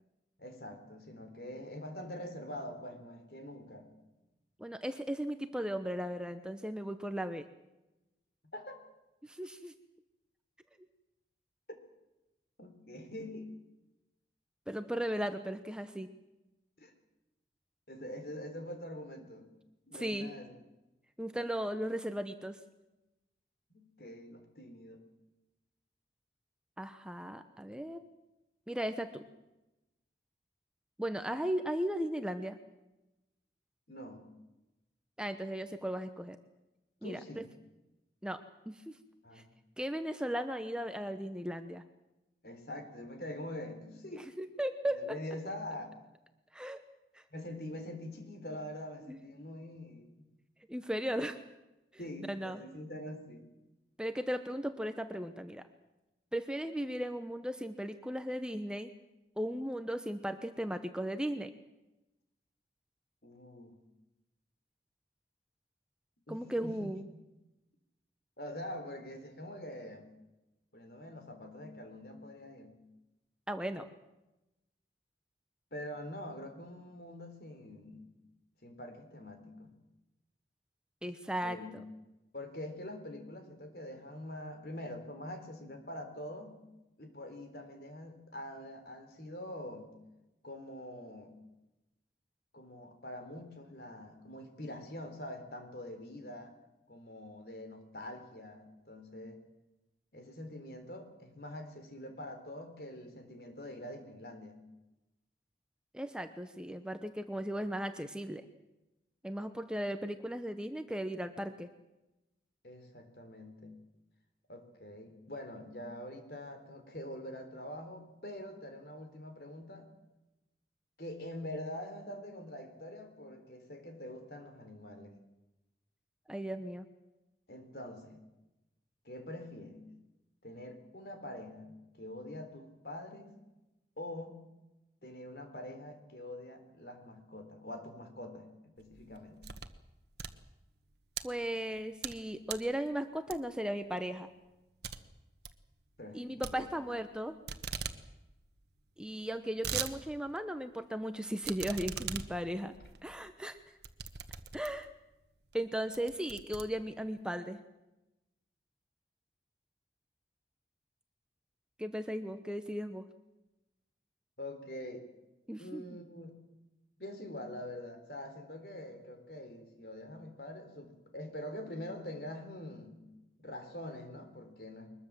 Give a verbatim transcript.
Exacto, sino que es bastante reservado, pues no es que nunca. Bueno, ese, ese es mi tipo de hombre, la verdad, entonces me voy por la B. Ok. Perdón por revelarlo, pero es que es así. Ese, ese, ese fue tu argumento. De una Sí, vez. me gustan lo- los reservaditos. Ok, los tímidos. Ajá, a ver. Mira, esta tú. Bueno, ¿has, i- has ido a Disneylandia? No, Ah, entonces yo sé cuál vas a escoger. tú Mira, pref- sí. no. Ah, ¿Qué venezolano ha ido a, a Disneylandia? exacto, yo me quedé como que, tú sí. Me, me dio esa. Me sentí, me sentí chiquito, la verdad, me sentí muy. Inferior. No, Sí, para no. ser sincero, sí. Pero es que te lo pregunto por esta pregunta, mira. ¿Prefieres vivir en un mundo sin películas de Disney o un mundo sin parques temáticos de Disney? Uh. ¿Cómo que uh? O sea, porque si es como que poniéndome en los zapatos de que algún día podría ir. Ah, bueno. Pero no, creo que un mundo sin, sin parques temáticos. Por- Exacto. Porque es que las películas siento que dejan más, primero, son más accesibles para todos y, por- y también dejan, ha- han sido como, como para muchos la, como inspiración, ¿sabes? Tanto de vida como de nostalgia. Entonces, ese sentimiento es más accesible para todos que el sentimiento de ir a Disneylandia. Exacto, sí. Aparte que, como digo, es más accesible. Hay más oportunidad de ver películas de Disney que de ir al parque. Exactamente. Ok. Bueno, ya ahorita tengo que volver al trabajo, pero te haré una última pregunta que en verdad es bastante contradictoria porque sé que te gustan los animales. Ay, Dios mío. Entonces, ¿qué prefieres? ¿Tener una pareja que odia a tus padres o tener una pareja que odia las mascotas o a tus mascotas específicamente? Pues si odiara a mis mascotas no sería mi pareja. Pero es Y mi papá está difícil. muerto. Y aunque yo quiero mucho a mi mamá, no me importa mucho si se lleva bien con mi pareja. Entonces sí, que odia a, mi- a mis padres. ¿Qué pensáis vos? ¿Qué decides vos? Ok. Mm, pienso igual, la verdad. O sea, siento que, que ok, si odias a mis padres, sup- espero que primero tengas mm, razones, ¿no? Porque no es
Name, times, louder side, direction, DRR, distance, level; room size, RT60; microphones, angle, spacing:
voice 1, 0.4-4.0 8.5-8.8 12.6-13.5 16.8-16.9 17.9-19.5 19.9-20.5 23.7-25.0 33.9-34.3 37.0-37.5 39.2-39.5 42.4-44.3 44.9-45.9 47.3-50.3 52.0-53.4 63.2-63.8 66.3-66.9 68.4-70.1 70.7-72.8 75.7-78.1 78.6-79.7 81.4-81.8 82.3-86.6 87.0-89.9 90.4-91.3 92.5-96.5 96.9-99.4 100.1-104.6 112.6-113.8 114.5-119.9 121.0-125.1 127.5-128.2 129.0-129.8 130.4-133.3 134.0-134.4 135.0-139.5 146.0-146.2 146.5-146.7 164.4-165.1 165.6-166.3 167.0-173.0 173.4-174.9, left 1 dB, 60° left, 7 dB, 3.8 m, -45 dB
voice 2, 4.6-7.4 9.2-9.7 14.7-16.1 19.9-20.3 21.2-22.6 26.8-28.1 28.7-29.2 31.0-32.6 35.2-36.4 37.0-37.4 38.2-38.4 38.7-39.0 39.3-39.4 39.8-41.8 44.1-45.2 46.5-46.8 47.1-47.2 49.1-49.2 50.7-51.4 52.3-52.6 54.0-55.6 56.3-58.9 59.4-61.5 66.3-67.1 73.5-73.8 81.0-81.6 105.9-108.4 109.2-111.7 126.3-126.9 141.2-144.3 146.1-147.4 149.0-152.7 153.0-153.6 154.5-154.9 155.5-157.6 161.8-163.0 165.5-166.0, equal, 5° right, 8 dB, 0.9 m, -36 dB
sound 1, 138.8-139.8 140.1-141.2 141.7-142.2 142.5-142.7 143.3-143.7 144.0-144.1 144.4-144.5 144.8-145.0 145.3-145.6 146.4-147.2 147.5-148.0 148.3-148.4 148.6-148.7 149.2-149.9 150.4-150.5 151.4-154.9 155.5-155.6 155.9-157.2, right 7 dB, 70° right, 1.3 m, -40 dB
22.5 x 21.0 x 7.6 m, 0.97 s
head